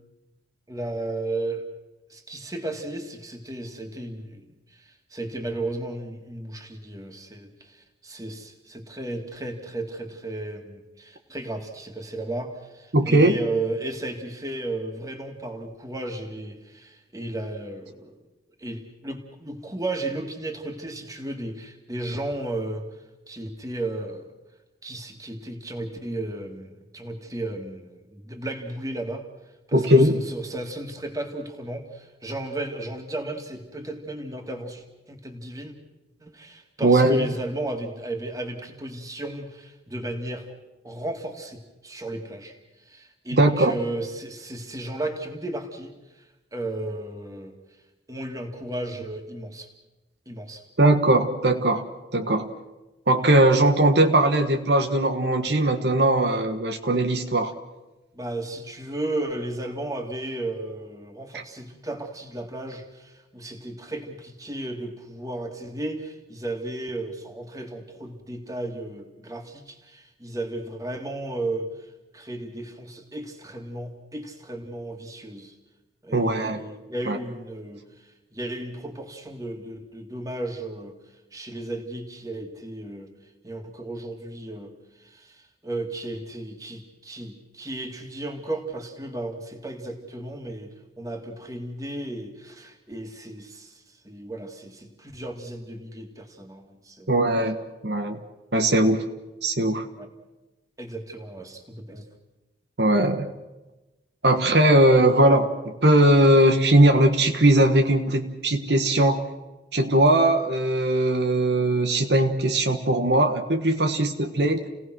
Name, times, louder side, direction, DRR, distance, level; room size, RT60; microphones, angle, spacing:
voice 1, 0.7-1.6 2.1-4.4 4.7-18.1 18.6-22.9 23.3-24.3 24.8-29.2 29.7-35.7 36.2-40.5 40.8-42.6 42.9-45.9 46.5-47.5 48.1-49.7 50.3-50.6 58.1-71.7 72.1-75.5 76.0-77.8 78.3-80.9 81.3-83.1 83.4-84.7 85.0-97.1 100.0-100.1 100.8-102.1 113.9-114.1, right 2 dB, 20° right, 4 dB, 2.4 m, -34 dB
voice 2, 12.9-13.4 29.7-30.2 36.8-37.3 43.3-43.8 50.8-52.5 53.1-57.5 61.3-61.4 76.1-76.6 77.1-77.2 97.1-97.6 97.8-98.2 98.5-99.1 99.4-99.9 102.8-103.3 104.2-109.2 109.7-114.7, right 1 dB, 70° right, 5 dB, 1.5 m, -20 dB
29.5 x 18.0 x 6.3 m, 1.1 s
head